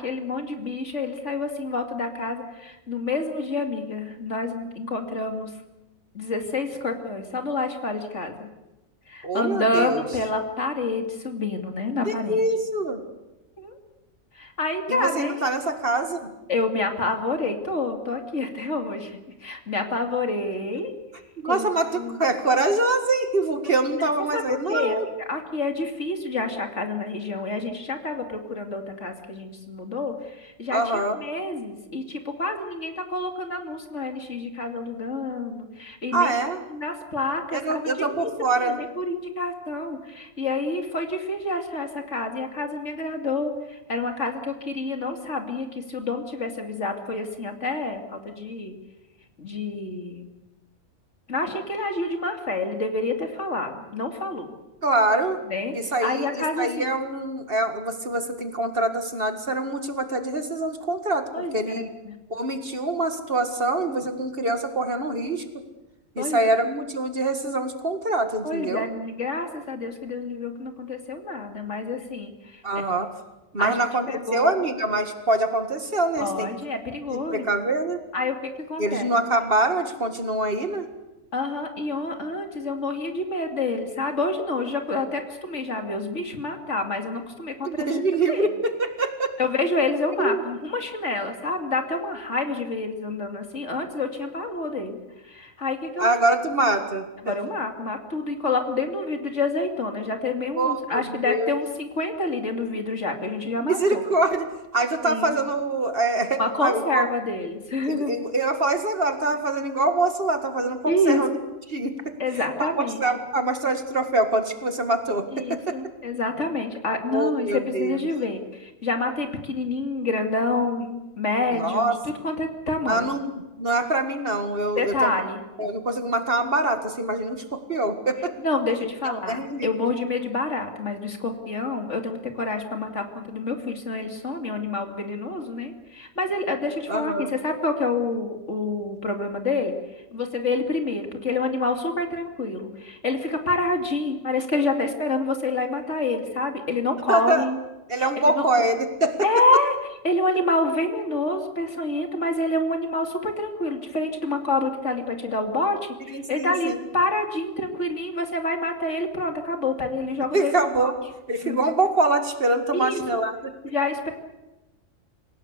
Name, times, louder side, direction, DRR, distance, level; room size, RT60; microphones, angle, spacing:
voice 1, 0.0-5.5 6.1-8.5 9.1-12.4 13.6-13.8 14.3-15.4 16.5-20.9 21.4-22.2 24.3-25.0 25.3-36.4 36.7-37.9 38.1-48.8 49.4-50.3 51.3-54.5 55.5-55.7 56.0-56.9 61.3-62.2 63.9-64.0 66.2-66.6 68.4-72.6 73.6-74.7 76.2-77.5 78.1-78.4 78.7-79.1 81.3-88.0 88.3-88.5 89.4-95.0 95.2-96.1 97.2-104.0 105.0-105.4 106.4-108.1 110.8-111.4 112.2-113.0 115.3-121.9 122.2-123.1 124.8-125.4 128.4-139.7 140.1-147.6 148.0-148.4 149.2-149.8 150.0-155.8 156.0-160.5 160.8-160.9 161.4-161.6 162.7-163.2 163.7-164.1, left 2 dB, 60° left, 5 dB, 3.0 m, -28 dB
voice 2, 9.2-10.0 12.0-13.0 14.9-16.3 21.4-25.1 30.7-31.2 36.1-36.6 37.5-38.8 54.8-55.4 55.7-61.3 61.5-61.9 62.3-65.4 66.2-68.9 72.6-73.1 73.5-74.1 74.3-76.5 77.1-78.0 78.8-80.9 87.6-89.3 90.2-90.4 96.0-97.3 100.6-101.5 103.6-104.5 104.7-107.0 107.9-111.3 111.7-112.1 112.6-115.7 117.1-118.0 121.5-121.9 122.9-123.3 123.6-125.1 125.6-128.3 129.3-129.9 136.9-137.3 147.1-147.5 147.9-149.2 150.3-150.4 156.1-156.8 160.3-160.9 161.3-163.5, right 2 dB, 45° right, 7 dB, 2.1 m, -24 dB
27.0 x 17.0 x 8.2 m, 1.0 s
omnidirectional pair, 1.4 m